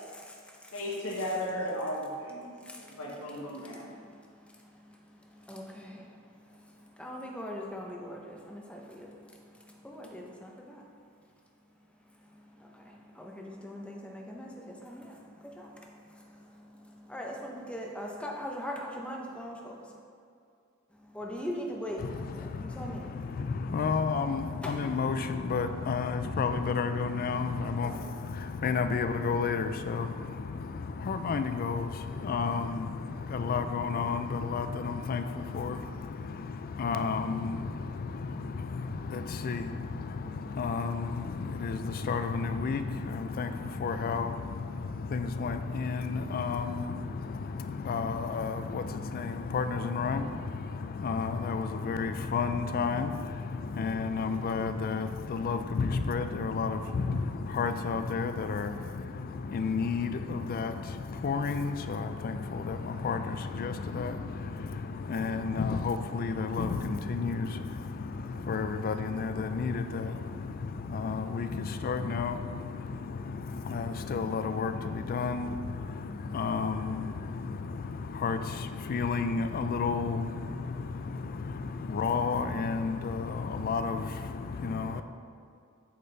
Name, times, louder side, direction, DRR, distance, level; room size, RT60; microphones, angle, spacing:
voice 1, 0.1-0.8 1.5-1.7 2.4-3.0 3.5-20.0 20.9-23.5 24.6-24.8 27.8-28.1 28.4-28.6, equal, 5° left, -1 dB, 0.6 m, -43 dB
voice 2, 0.7-3.9, left 1 dB, 70° left, -3 dB, 1.0 m, -35 dB
voice 3, 22.0-85.0, left 4 dB, 40° left, 9 dB, 0.3 m, -32 dB
8.5 x 4.3 x 3.3 m, 2.4 s
head